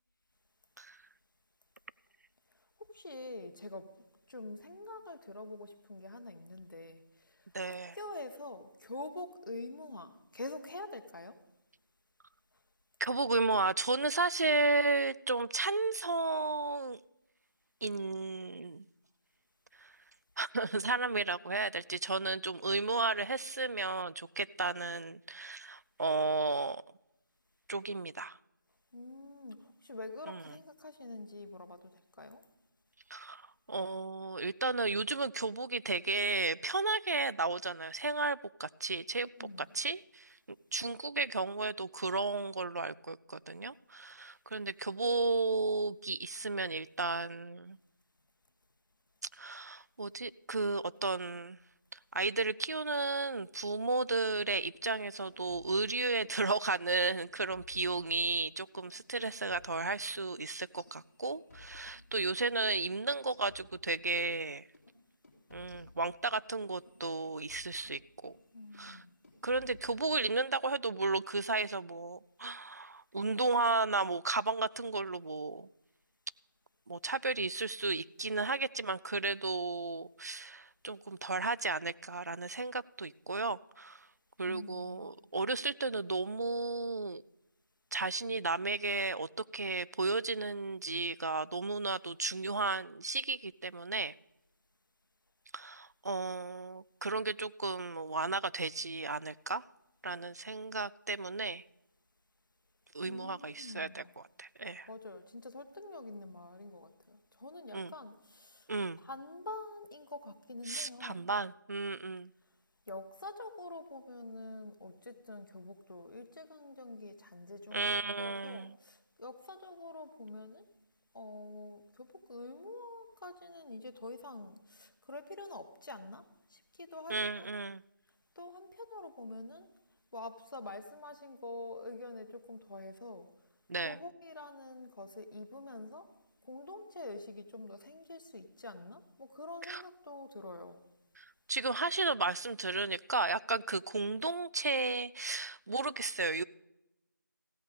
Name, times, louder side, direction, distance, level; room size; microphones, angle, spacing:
voice 1, 2.8-3.9 4.3-7.0 7.3-11.3 28.9-32.4 39.2-39.7 68.5-69.1 84.4-85.1 103.0-104.1 104.9-108.7 109.0-111.3 112.9-120.6 121.1-127.5 128.4-129.7 130.1-133.3 133.8-136.1 136.4-140.8, left 2 dB, 70° left, 1.3 m, -46 dB
voice 2, 7.5-8.0 13.0-17.0 17.8-18.9 19.8-19.9 20.4-26.8 27.7-28.4 30.3-30.6 33.1-33.4 33.7-40.4 40.7-47.8 49.4-51.6 52.1-64.6 65.5-68.3 68.7-69.0 69.4-75.7 76.9-84.1 84.4-87.2 87.9-94.1 95.5-99.6 100.0-101.6 102.9-104.9 107.7-107.9 108.7-109.0 110.7-112.3 117.7-118.8 127.1-127.8 133.7-134.0 139.6-139.8 141.2-146.4, right 3 dB, 50° right, 0.3 m, -33 dB
sound 1, 54.6-56.4 56.7-56.9 57.2-58.4 58.7-62.4 62.7-62.9 63.2-64.4 64.7-64.9 65.2-68.4 68.7-69.0 69.2-70.4, left 2 dB, 45° left, 2.3 m, -58 dB
15.5 x 8.3 x 5.2 m
figure-of-eight pair, 175°, 11 cm